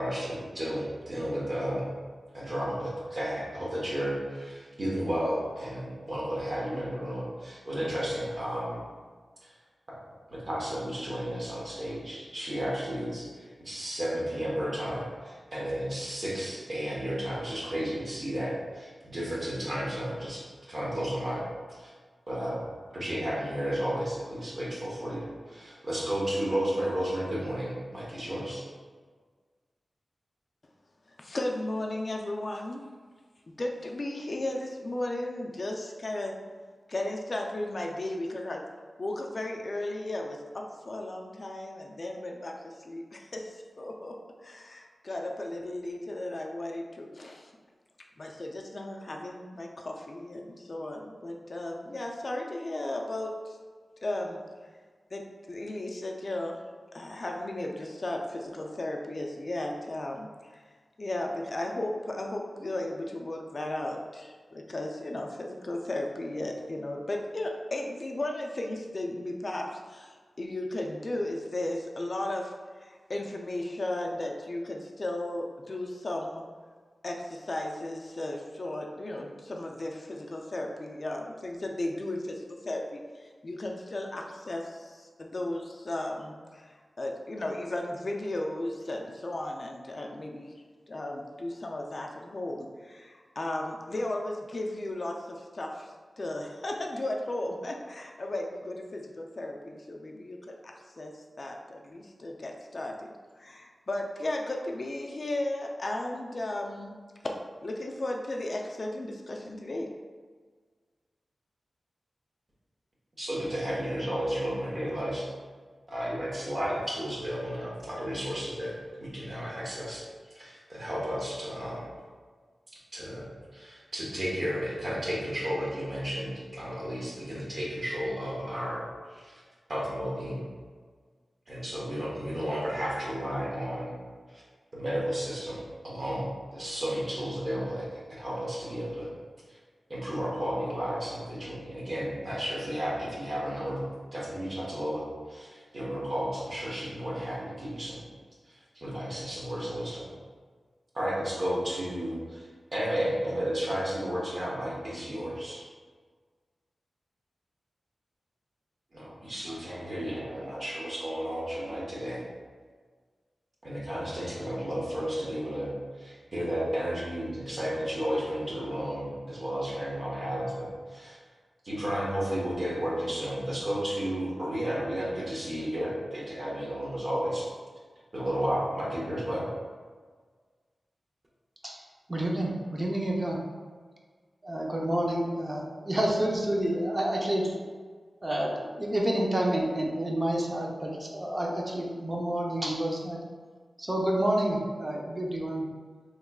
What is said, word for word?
question dealing dealing with um, a drama with that. I hope that you're keeping well, and well, I'm going to have you in the room. It was interesting. Um, Mikasa, who's joining us on stage, she actually is seven p m her time, and then it's six a m your time. It's just crazy to see that difference in time zone. It just kind of blows my mind. But uh, appreciate having you here as always. Please grateful for you. Let's go to Rosemary. Rosemary, good morning. Mike is yours. Good morning, everyone. Good to be here this morning. Just kind of getting started with my day because I woke up very early. I was up for a long time and then went back to sleep. So got up a little later than I wanted to. But so just now having my coffee and so on. But um, yeah, sorry to hear about um, that, Elise, that you know, I haven't been able to start physical therapy as yet. Um, yeah, but I hope I hope you're able to work that out because you know physical therapy, uh, you know. But you know, it, one of the things that we perhaps you can do is there's a lot of information that you can still do some exercises, uh, so you know some of the physical therapy um, things that they do in physical therapy. You can still access those, um, uh, you know, even videos and so on, and uh, maybe um, do some of that at home. Um, they always give you lots of stuff to do at home when you go to physical therapy, so maybe you could access that at least to get started. But yeah, good to be here, and um, looking forward to the exciting discussion today. So good to have you as always from my daily life. Uh, that's a lot of tools available now, a lot of resources that we can now access that help us to um, to to take care of it, kind of take control, like you mentioned, um, at least begin to take control of our health and well-being. And so we don't we no longer have to rely on the medical system alone. There's so many tools available that can help us to be able to improve our quality of lives individually. And again, not sure if we have if you have a number, definitely reach out to Lola. Give her a call. So I'm sure she'd be more than happy to give you some, some advice and some words of wisdom. All right, let's go to M A. And let's try to see the words now. Mike, it's yours. No, you still can't hear you. I'm not sure what's going on with your mic today. And the kind of things that I would love for us to be able to hear that energy and excitement that you always bring to the room, as well as hearing about Alex. But keep trying. Hopefully, we'll get it working soon. Let's go to Maria. Maria, good to see you here. Good to have you in the room as always. Been a little while. Mike, get yours, bud. Good evening. Good evening, everyone. Uh, good morning. Uh, yeah, so, so the, I, actually, uh, evening time in, in, in my side, but uh, actually morning in your side. So good morning, uh, everyone.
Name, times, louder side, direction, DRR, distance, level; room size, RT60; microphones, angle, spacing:
voice 1, 0.0-1.8 2.3-8.8 9.4-9.5 10.3-21.4 21.7-21.9 22.3-22.6 22.9-28.6 113.2-115.3 115.9-120.0 120.3-121.9 122.9-129.4 129.7-130.5 131.5-134.0 134.3-134.4 134.7-139.1 139.5-139.6 139.9-143.9 144.1-148.1 148.5-150.1 150.9-155.6 158.9-162.2 163.6-171.2 171.6-177.5 178.1-179.5, equal, 45° right, -5 dB, 1.0 m, -33 dB
voice 2, 31.2-32.9 33.6-36.3 36.9-38.6 39.0-44.2 44.4-47.5 48.2-53.6 54.0-54.4 55.1-56.6 56.9-60.6 61.0-76.5 77.0-90.5 90.9-95.9 96.2-106.9 107.2-107.4 107.6-109.9, left 1 dB, 45° left, 1 dB, 0.3 m, -35 dB
voice 3, 182.1-183.4 184.4-187.7 188.2-193.2 193.8-195.7, right 1 dB, 30° right, -2 dB, 0.5 m, -29 dB
3.4 x 3.0 x 2.3 m, 1.5 s
wide cardioid pair, 95°, 0 cm